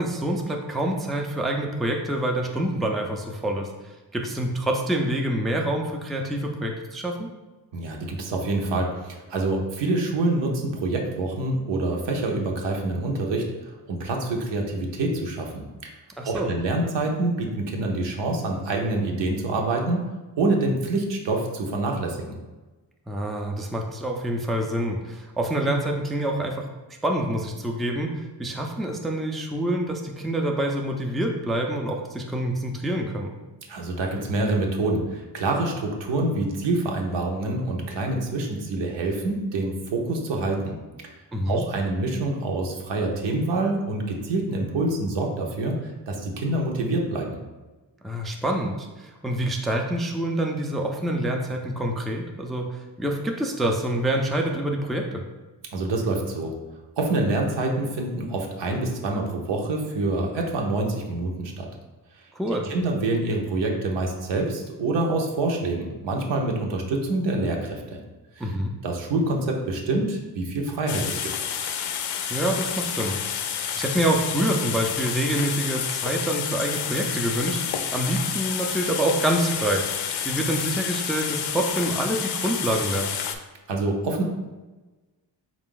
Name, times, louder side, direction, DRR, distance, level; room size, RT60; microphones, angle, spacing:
voice 1, 0.0-7.3 16.2-16.5 23.1-26.7 27.0-33.3 41.3-41.6 48.0-55.2 62.3-62.7 68.4-68.7 72.3-77.6 77.9-83.1, right 1 dB, ahead, 1 dB, 0.4 m, -26 dB
voice 2, 7.7-15.9 16.2-20.1 20.4-22.4 33.7-40.8 41.5-45.8 46.1-47.3 55.7-56.5 57.0-61.7 62.6-68.0 68.4-68.5 68.8-71.3 83.7-84.2, right 2 dB, 75° right, 1 dB, 0.8 m, -26 dB
sound 1, 70.9-83.4, left 8 dB, 65° left, 0.5 m, -29 dB
4.0 x 2.5 x 3.7 m, 1.2 s
cardioid pair, 75°, 43 cm